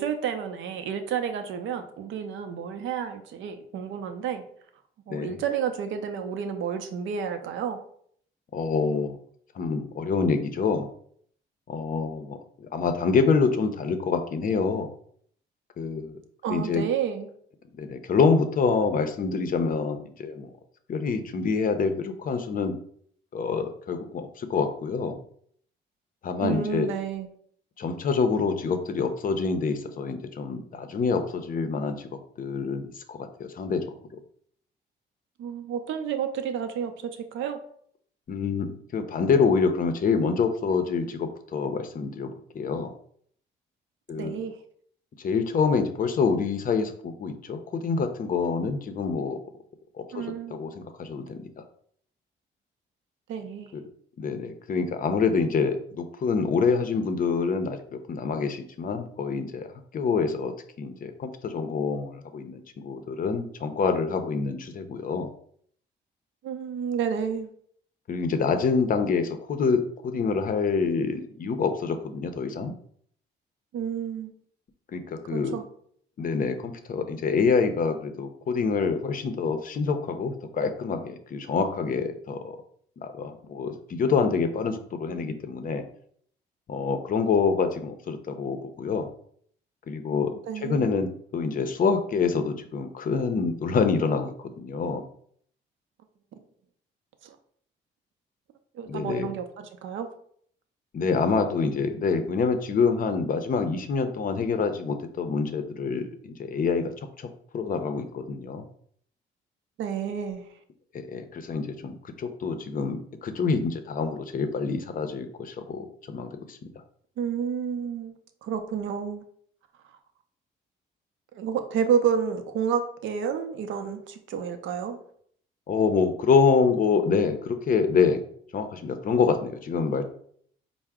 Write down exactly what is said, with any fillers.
술 때문에 일자리가 줄면 우리는 뭘 해야 할지 궁금한데, 어, 네. 일자리가 줄게 되면 우리는 뭘 준비해야 할까요? 어 참 어려운 얘기죠. 어 아마 단계별로 좀 다를 것 같긴 해요. 그 근데 아, 인제 네. 네네 결론부터 말씀드리자면 이제 뭐 특별히 준비해야 될 뾰족한 수는 어 결국은 없을 것 같고요. 다만 음, 인제 네. 점차적으로 직업들이 없어지는 데 있어서 인제 좀 나중에 없어질 만한 직업들은 있을 것 같아요, 상대적으로. 어, 어떤 직업들이 나중에 없어질까요? 음 그 반대로 오히려 그러면 제일 먼저 없어질 직업부터 말씀드려 볼게요. 그 네. 제일 처음에 이제 벌써 우리 사이에서 보고 있죠. 코딩 같은 거는 지금 뭐 음, 없어졌다고 생각하셔도 됩니다. 네. 그 네네. 그러니까 아무래도 이제 높은 오래 하신 분들은 아직 몇 분 남아 계시지만 거의 이제 학교에서 특히 이제 컴퓨터 전공을 하고 있는 친구들은 전과를 하고 있는 추세고요. 음, 네네. 그리고 이제 낮은 단계에서 코드 코딩을 할 이유가 없어졌거든요, 더 이상. 음, 그러니까 그 그렇죠. 네네. 컴퓨터 이제 에이아이가 그래도 코딩을 훨씬 더 신속하고 더 깔끔하게 그리고 정확하게 더 나가 뭐 비교도 안 되게 빠른 속도로 해내기 때문에 어 그런 거가 지금 없어졌다고 보고요. 그리고 네. 최근에는 또 이제 수학계에서도 지금 큰 논란이 일어나고 있거든요. 요나 뭐 네네. 이런 게 없어질까요? 네 아마도 이제 네 왜냐면 지금 한 마지막 이십 년 동안 해결하지 못했던 문제들을 이제 에이아이가 척척 풀어 나가고 있거든요. 네. 예예. 그래서 인제 좀 그쪽도 지금 그쪽이 인제 다음으로 제일 빨리 사라질 것이라고 전망되고 있습니다. 음, 그렇군요. 뭐 대부분 공학 계열 이런 직종일까요? 어 뭐 그런 거 네 그렇게 네 정확하십니다. 그런 것 같네요. 지금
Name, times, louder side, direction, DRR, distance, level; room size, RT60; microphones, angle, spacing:
voice 1, 0.0-4.5 5.1-7.8 16.4-17.3 26.4-27.3 35.4-37.6 44.1-44.5 50.1-50.6 53.3-53.7 66.4-67.5 73.7-74.3 75.3-75.6 90.3-90.9 97.2-97.4 98.8-100.1 109.8-110.4 117.2-119.2 121.3-125.0, right 7 dB, 75° right, 7 dB, 0.6 m, -30 dB
voice 2, 5.1-5.4 8.5-9.2 9.5-10.9 11.7-14.9 15.8-16.2 16.5-16.8 17.7-20.5 20.9-22.7 23.3-25.2 26.2-26.9 27.8-32.0 32.4-33.8 38.3-42.3 42.5-42.9 44.1-44.3 45.2-49.4 50.0-51.5 53.7-53.8 54.2-59.7 59.9-65.3 68.1-72.7 74.9-75.6 76.2-82.6 83.0-85.8 86.7-89.1 89.9-90.3 90.6-94.3 94.6-95.0 98.9-99.3 100.9-106.9 107.2-107.3 107.5-108.6 110.9-116.6 125.7-128.2 128.5-130.0, left 5 dB, 45° left, 7 dB, 0.6 m, -26 dB
4.5 x 2.1 x 3.5 m, 0.62 s
cardioid pair, 90°, 20 cm